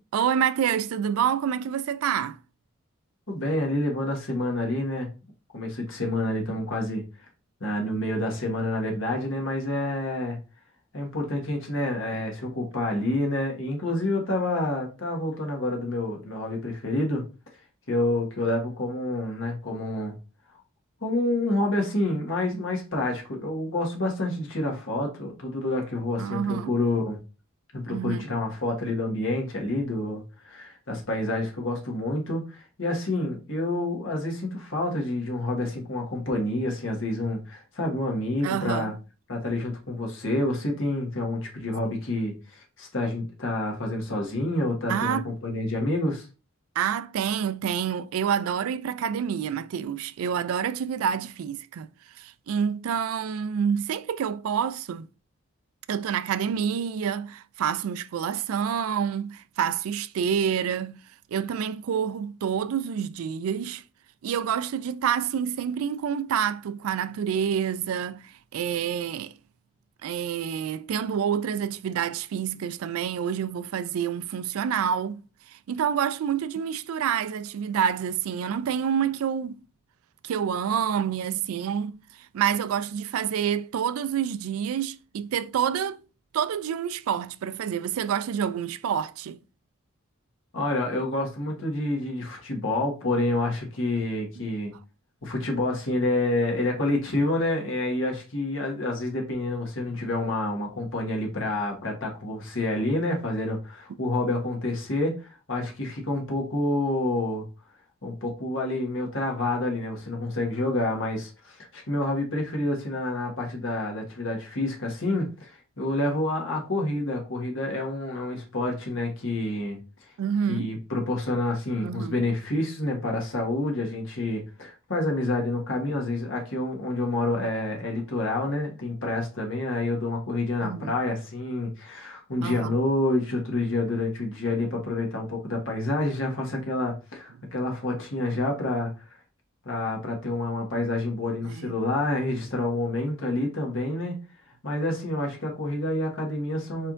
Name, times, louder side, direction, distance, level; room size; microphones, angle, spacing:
voice 1, 0.1-2.4 26.2-26.8 27.9-28.3 38.4-39.0 44.9-45.4 46.8-51.9 52.2-55.1 55.9-61.0 61.3-63.8 64.2-69.4 70.0-75.2 75.5-79.6 80.2-86.0 86.3-89.4 120.2-120.8 121.8-122.2 130.6-131.0 132.4-132.7 141.4-141.8, right 8 dB, 80° right, 0.3 m, -28 dB
voice 2, 3.3-5.1 5.5-7.0 7.6-10.4 10.9-17.2 17.9-20.1 21.0-27.2 27.7-38.9 39.3-46.3 90.5-94.7 95.2-107.4 108.0-119.8 120.5-139.1 139.6-144.1 144.6-146.9, left 2 dB, 65° left, 1.4 m, -28 dB
4.5 x 4.5 x 2.5 m
head